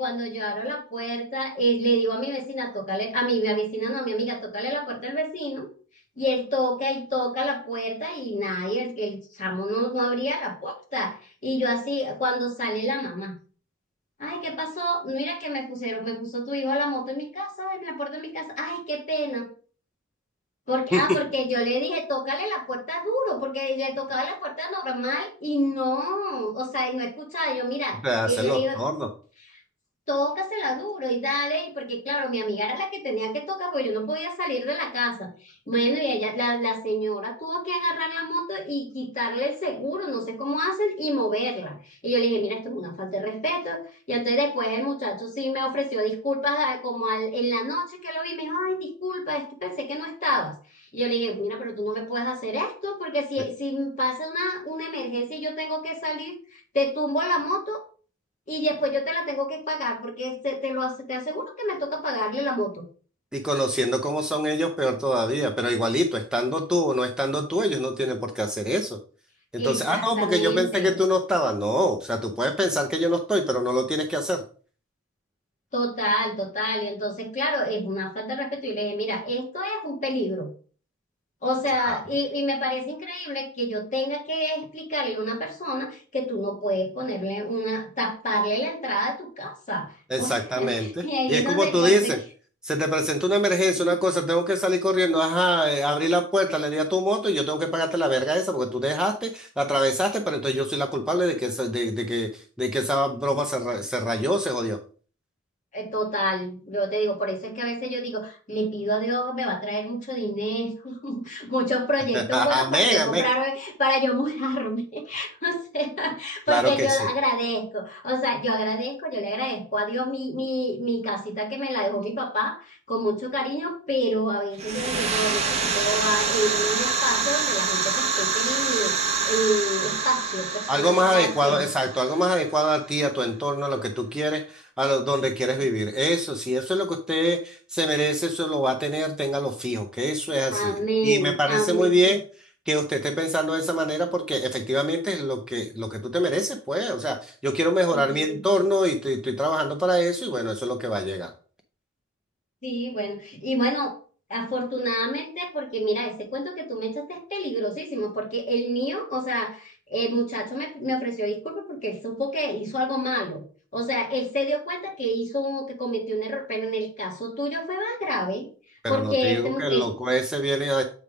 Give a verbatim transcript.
Cuando yo abro la puerta, eh, le digo a mi vecina, tócale, a mi vecina, no, a mi amiga, tócale la puerta al vecino. Y él toca y toca la puerta y nadie, el, el chamo no, no abría la puerta. Y yo así, cuando sale la mamá, ay, ¿qué pasó? Mira que me pusieron, me puso tu hijo a la moto en mi casa, en la puerta de mi casa. Ay, qué pena. Porque, ah, porque yo le dije, tócale la puerta duro, porque le tocaba la puerta normal y no, o sea, y no escuchaba. Yo, mira, Hacerlo digo, sordo. Tócasela duro y dale, y porque claro, mi amiga era la que tenía que tocar, porque yo no podía salir de la casa. Bueno, y ella, la, la señora tuvo que agarrar la moto y quitarle el seguro, no sé cómo hacen, y moverla. Y yo le dije, mira, esto es una falta de respeto. Y entonces después el muchacho sí me ofreció disculpas, como al, en la noche que lo vi, me dijo, ay, disculpa, es que pensé que no estabas. Y yo le dije, mira, pero tú no me puedes hacer esto, porque si, si pasa una, una emergencia y yo tengo que salir, te tumbo la moto y después yo te la tengo que pagar, porque te, te, lo, te aseguro que me toca pagarle la moto. Y conociendo cómo son ellos, peor todavía. Pero igualito, estando tú o no estando tú, ellos no tienen por qué hacer eso. Entonces, ah, no, porque yo pensé que tú no estabas. No, o sea, tú puedes pensar que yo no estoy, pero no lo tienes que hacer. Total, total. Y entonces, claro, es una falta de respeto. Y le dije, mira, esto es un peligro. O sea, y, y me parece increíble que yo tenga que explicarle a una persona que tú no puedes ponerle una, taparle la entrada de tu casa. Exactamente. O sea, y, y es como tú dices, se te presenta una emergencia, una cosa, tengo que salir corriendo, ajá, eh, abrí la puerta, le di a tu moto y yo tengo que pagarte la verga esa porque tú dejaste, la atravesaste, pero entonces yo soy la culpable de que, de, de que, de que esa broma se, se rayó, se jodió. Total, yo te digo, por eso es que a veces yo digo, le pido a Dios, me va a traer mucho dinero, muchos proyectos buenos para, comprar, para yo mudarme, o sea, claro porque yo sí. agradezco, o sea, yo agradezco, yo le agradezco a Dios mi, mi, mi casita que me la dejó mi papá con mucho cariño, pero a veces yo necesito un espacio donde la gente respete mi eh, espacio. Pues, algo más adecuado, hacer. exacto, algo más adecuado a ti, a tu entorno, a lo que tú quieres, a lo, donde quieres vivir. Eso, si eso es lo que usted se merece, eso lo va a tener, téngalo fijo, que eso es así. Amén, y me parece amén. muy bien que usted esté pensando de esa manera porque efectivamente es lo que, lo que tú te mereces, pues. O sea, yo quiero mejorar amén. mi entorno y estoy, estoy trabajando para eso y bueno, eso es lo que va a llegar. Sí, bueno, y bueno, afortunadamente, porque mira, ese cuento que tú me echaste es peligrosísimo, porque el mío, o sea, el muchacho me, me ofreció disculpas porque él supo que hizo algo malo. O sea, él se dio cuenta que hizo, que cometió un error, pero en el caso tuyo fue más grave. Pero porque no te digo este, que el loco ese viene a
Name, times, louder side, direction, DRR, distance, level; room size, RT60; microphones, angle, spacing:
voice 1, 0.0-5.7 6.2-11.2 11.4-13.3 14.2-19.5 20.7-28.8 30.1-50.5 50.9-57.8 58.5-62.8 69.6-71.0 75.7-80.5 81.4-89.9 90.2-92.1 105.7-128.9 129.2-131.6 140.5-142.1 147.9-148.4 152.6-153.9 154.3-163.4 163.7-168.5 168.9-169.9, equal, 40° left, 2 dB, 1.7 m, -27 dB
voice 2, 28.0-29.1 63.3-69.0 69.5-74.4 81.8-82.0 90.1-92.2 92.6-104.8 112.1-113.3 116.5-117.0 130.7-140.8 141.0-142.2 142.7-151.3 168.8-170.8, equal, 5° right, 3 dB, 0.6 m, -24 dB
sound 1, 124.5-133.1, right 5 dB, 35° right, 0.9 m, -26 dB
8.0 x 3.4 x 4.9 m, 0.40 s
head